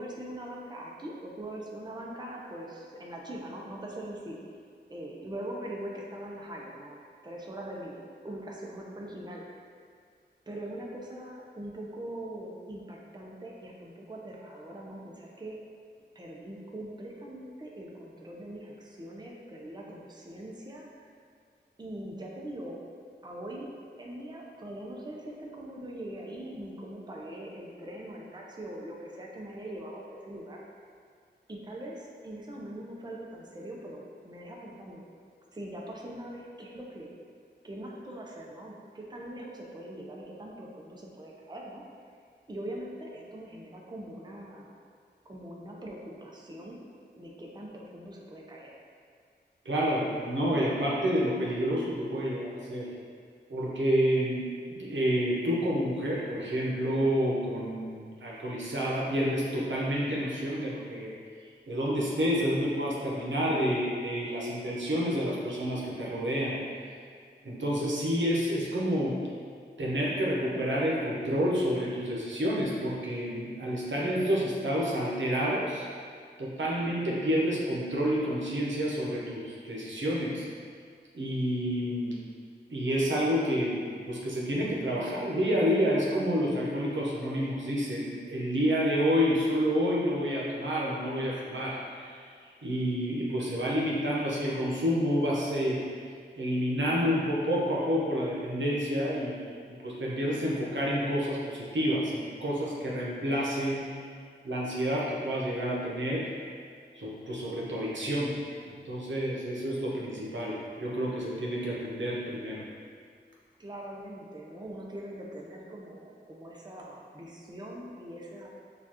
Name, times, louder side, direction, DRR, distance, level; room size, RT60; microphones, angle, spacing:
voice 1, 0.0-4.4 4.9-7.0 7.2-9.6 10.5-15.6 16.1-21.0 21.8-22.8 23.2-23.7 24.0-30.6 31.5-35.0 35.5-37.1 37.6-41.8 42.5-44.8 45.2-46.8 47.2-48.7 113.6-118.5, right 1 dB, 25° right, -2 dB, 0.6 m, -42 dB
voice 2, 49.6-52.9 53.5-61.1 61.7-66.6 67.4-69.2 69.8-75.9 76.4-80.4 81.1-82.2 82.7-92.2 92.6-95.8 96.4-103.9 104.4-106.3 107.0-108.4 108.7-112.6, equal, 85° right, -5 dB, 0.9 m, -29 dB
6.8 x 2.4 x 2.9 m, 2.1 s
wide cardioid pair, 60°, 19 cm